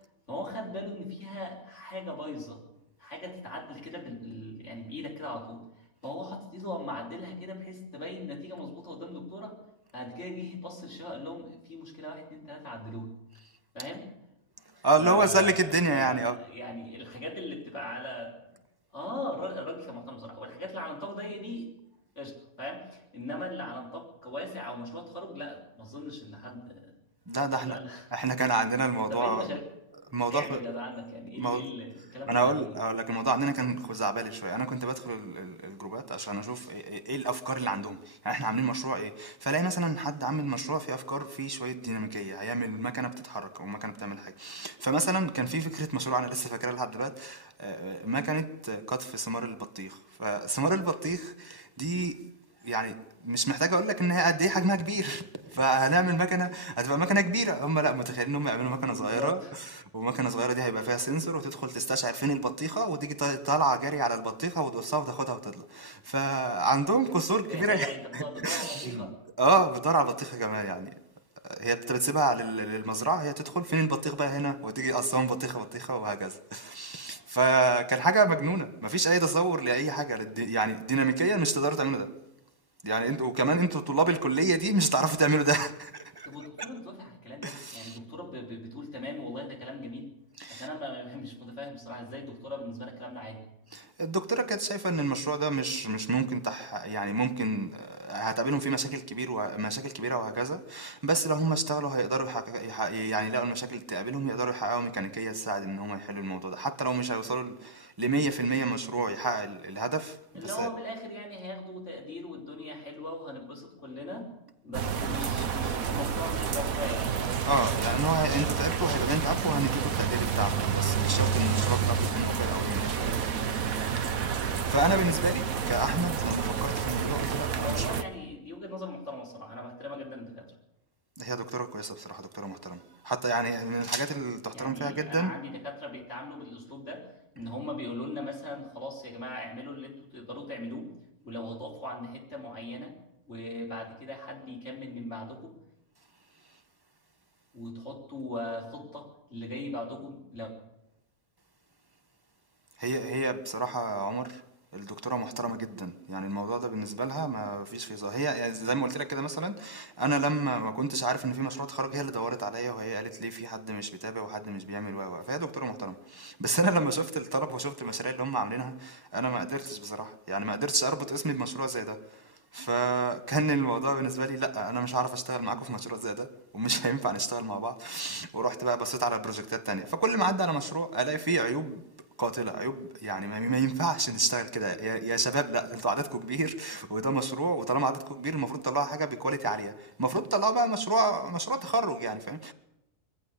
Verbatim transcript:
هو خد باله ان فيها حاجه بايظه، حاجه تتعدل كده بال... يعني بايدك كده على طول. فهو حاطط ايده وقام معدلها كده بحيث تبين النتيجه مظبوطه قدام الدكتوره. بعد كده جه بص للشباب قال لهم في مشكله واحد اتنين تلاته عدلوها. فاهم؟ اه اللي هو سلك الدنيا يعني. اه يعني الحاجات اللي بتبقى على اه الراجل الراجل كان محترم بصراحه. والحاجات اللي على نطاق ضيق دي قشطه، فاهم؟ انما اللي على نطاق واسع او مشروع تخرج لا، ما اظنش ان حد. لا ده احنا احنا كان عندنا طب ايه الموضوع المشاكل؟ الموضوع احكي لي بقى عنك، يعني ايه مو... ايه الكلام انا اللي اقول اقول لك الموضوع عندنا كان خزعبلي شويه. انا كنت بدخل ال- ال- الجروبات عشان اشوف ايه, إيه إيه الافكار اللي عندهم، يعني احنا عاملين مشروع ايه. فلاقي مثلا حد عامل مشروع فيه افكار فيه شويه ديناميكيه، هيعمل مكنه بتتحرك او مكنه بتعمل حاجه. فمثلا كان في فكره مشروع انا لسه فاكرها لحد دلوقتي، آه، مكنه قطف ثمار البطيخ. فثمار البطيخ دي يعني مش محتاج اقول لك ان هي قد ايه حجمها كبير. فهنعمل مكنه هتبقى مكنه كبيره، هم لا متخيلين انهم يعملوا مكنه صغيره، بالظبط. ومكنه صغيره دي هيبقى فيها سنسور وتدخل تستشعر فين البطيخه وتيجي طا- طالعه جري على البطيخه وتقصها وتاخدها وتطلع. فعندهم قصور يا كبيره. جدع انت بتدور بتدور على بطيخه. اه بتدور على البطيخه كمان يعني. هي بت- بتسيبها لل- للمزرعه، هي تدخل فين البطيخ بقى هنا وتيجي قصهم بطيخه بطيخه وهكذا. فكان حاجه مجنونه، مفيش اي تصور لاي حاجه للد... يعني ديناميكيا مش تقدروا تعملوا ده. يعني انتوا وكمان انتوا طلاب الكليه دي مش هتعرفوا تعملوا ده. طب والدكتوره بتوافق على الكلام ده؟ يعني الدكتوره ب- ب- بتقول تمام والله ده كلام جميل، بس انا ب- مش متفاهم بصراحه ازاي الدكتوره بالنسبه لها الكلام ده عادي. الدكتوره كانت شايفه ان المشروع ده مش مش ممكن تح يعني ممكن آه، هتقابلهم فيه مشاكل كبير ومشاكل كبيره وهكذا. بس لو هم اشتغلوا هيقدروا يحقق يح- يعني يلاقوا المشاكل اللي تقابلهم يقدروا يحققوا ميكانيكيه تساعد ان هم يحلوا الموضوع ده، حتى لو مش هيوصلوا ل مية في المية مشروع يحقق ال- الهدف. اللي بس هو في الاخر يعني هياخدوا تقدير والدنيا حلوه وهنتبسط كلنا، بس مش مش المشروع مش هيبقى كفايه يعني. اه لان هو هي- انتوا تعبتوا هيبقى انتوا عارفوا وهنديكوا التقدير بتاعكم، بس مش شرط ان المشروع بتاعكم يكون اوفر او يمشي. فانا بالنسبه لي كاحمد لما فكرت في الموضوع قلت لا هو مش والله يعني دي وجهه نظر محترمه الصراحه، انا بحترمها جدا الدكاتره. هي دكتوره كويسه بصراحه، دكتوره محترمه، حتى يعني من الحاجات اللي تحترم فيها يعني انا جدا. عندي دكاتره بيتعاملوا بالاسلوب ده، ان هم بيقولوا لنا مثلا خلاص يا جماعه اعملوا اللي انتوا تقدروا تعملوه، ولو هتقفوا عند حته معينه وبعد كده حد يكمل من بعدكم وتحطوا آه، خطه اللي جاي بعدكم. لو هي هي بصراحة يا عمر الدكتورة محترمة جدا، يعني الموضوع ده بالنسبة لها ما فيش فيه هزار. هي يعني زي ما قلت لك كده، مثلا أنا لما ما كنتش عارف إن في مشروع تخرج هي اللي دورت عليا وهي قالت لي في حد مش بيتابع وحد مش بيعمل و و. فهي دكتورة محترمة. بس أنا لما شفت الطلب وشفت المشاريع اللي هم عاملينها أنا ما قدرتش بصراحة، يعني ما قدرتش أربط اسمي بمشروع زي ده. فكان الموضوع بالنسبة لي لا أنا مش هعرف أشتغل معاكم في مشروع زي ده ومش هينفع نشتغل مع بعض. ورحت بقى بصيت على بروجكتات تانية، فكل ما عدى على مشروع ألاقي فيه عيوب قاتلة، عيوب يعني ما ما ينفعش نشتغل كده يا يا شباب. لا انتوا عددكم كبير وده مشروع، وطالما عددكم كبير المفروض تطلعوا حاجة بكواليتي عالية، المفروض تطلعوا بقى مشروع مشروع تخرج يعني، فاهم؟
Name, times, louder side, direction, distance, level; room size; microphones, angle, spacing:
voice 1, 0.3-2.6 3.0-9.6 9.9-13.1 13.7-14.1 15.0-18.5 18.9-21.7 22.2-26.9 27.5-28.1 29.1-29.6 30.3-32.7 58.8-59.5 67.5-69.2 86.2-90.1 90.5-93.4 110.3-114.3 114.6-117.2 127.6-130.5 134.5-140.9 141.2-142.9 143.3-145.5 147.5-150.5, left 1 dB, 55° left, 5.8 m, -39 dB
voice 2, 14.8-16.4 27.3-27.8 28.1-29.5 30.1-30.6 31.4-31.7 32.3-52.1 52.6-59.4 59.8-69.1 69.4-70.9 71.4-82.1 82.8-86.3 87.4-88.0 90.4-90.6 93.7-110.7 117.5-124.0 124.7-127.9 131.2-135.3 152.8-154.4 154.7-172.0 172.5-176.3 176.5-181.8 182.2-192.5, right 3 dB, 15° right, 1.5 m, -29 dB
sound 1, 114.7-128.0, right 7 dB, 75° right, 1.6 m, -29 dB
24.0 x 15.0 x 8.5 m
omnidirectional pair, 1.5 m